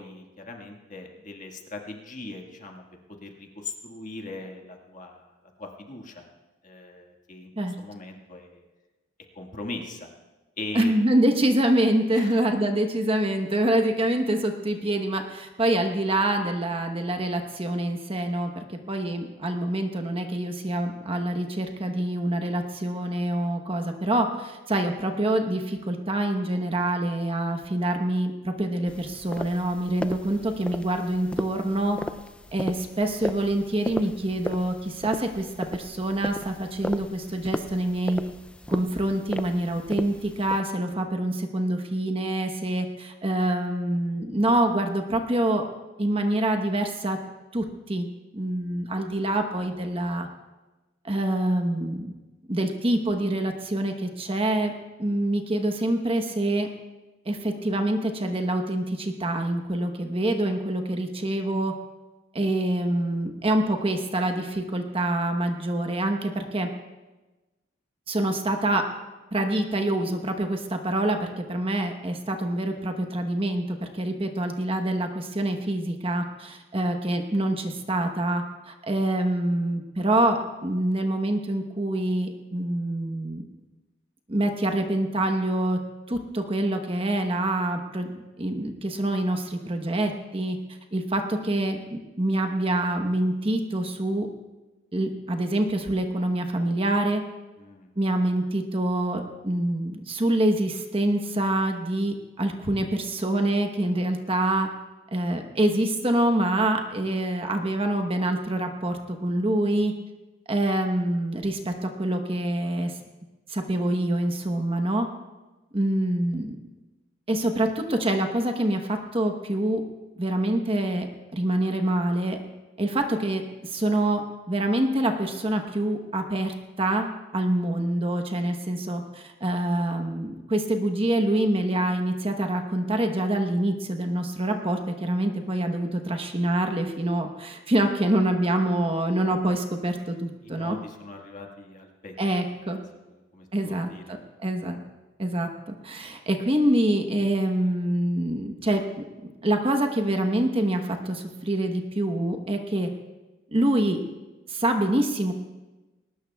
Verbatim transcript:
chiaramente delle strategie, diciamo, per poter ricostruire la tua la tua fiducia, ehm, che in questo Certo. momento è è compromessa. E Decisamente, guarda, decisamente, praticamente sotto i piedi, ma poi al di là della della relazione in sé, no, perché poi al momento non è che io sia alla ricerca di una relazione o cosa, però sai ho proprio difficoltà in generale a fidarmi proprio delle persone, no, mi rendo conto che mi guardo intorno e spesso e volentieri mi chiedo: "Chissà se questa persona sta facendo questo gesto nei miei confronti in maniera autentica, se lo fa per un secondo fine, se ehm, no, guardo proprio in maniera diversa tutti, mhmm, al di là poi della ehm, del tipo di relazione che c'è, mhmm, mi chiedo sempre se effettivamente c'è dell'autenticità in quello che vedo, in quello che ricevo. Ehm, è un po' questa la difficoltà maggiore, anche perché sono stata tradita, io uso proprio questa parola perché per me è stato un vero e proprio tradimento, perché ripeto, al di là della questione fisica, ehm, che non c'è stata, ehm, però, mhmm, nel momento in cui, mhmm, metti a repentaglio tutto quello che è la pro i che sono i nostri progetti, il fatto che mi abbia mentito su l ad esempio sull'economia familiare, mh, mi ha mentito, mhmm, sull'esistenza di alcune persone che in realtà, ehm, esistono ma, ehm, avevano ben altro rapporto con lui, ehm, rispetto a quello che s sapevo io insomma, no, mhmm, e soprattutto cioè la cosa che mi ha fatto più veramente rimanere male è il fatto che sono veramente la persona più aperta al mondo, cioè nel senso, ehm, queste bugie lui me le ha iniziate a raccontare già dall'inizio del nostro rapporto e chiaramente poi ha dovuto trascinarle fino fino a che non abbiamo non ho poi scoperto i tutto, nodi no? sono arrivati al pettine, come si Ecco, come si suol esatto, dire. esa esatto. E quindi, ehm, cioè la cosa che veramente mi ha fatto soffrire di più è che lui sa benissimo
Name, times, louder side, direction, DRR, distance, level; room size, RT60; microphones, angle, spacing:
voice 1, 0.0-2.8 3.2-6.2 6.6-7.5 7.8-8.6 9.3-10.1 10.6-10.9 12.1-12.4 97.6-97.9 140.4-142.1 142.4-142.8 143.3-144.0 146.0-146.1, left 2 dB, 40° left, 2 dB, 1.7 m, -40 dB
voice 2, 10.7-32.0 32.5-38.2 38.7-45.6 46.0-47.2 47.5-48.1 48.3-50.3 51.0-52.1 52.5-54.7 55.0-56.7 57.2-61.7 62.3-66.7 68.1-68.8 69.3-83.4 84.3-85.8 86.1-90.6 90.9-94.3 94.9-97.2 98.0-104.7 105.1-109.9 110.5-112.9 113.5-115.1 115.7-116.6 117.3-119.8 120.2-122.4 122.8-127.1 127.3-140.8 142.2-142.8 143.5-144.8 145.2-152.9 153.5-154.0 154.5-155.3, right 1 dB, 30° right, 5 dB, 1.0 m, -26 dB
sound 1, 28.9-40.6, left 1 dB, 5° left, 0.3 m, -35 dB
21.0 x 18.5 x 2.3 m, 1.1 s
head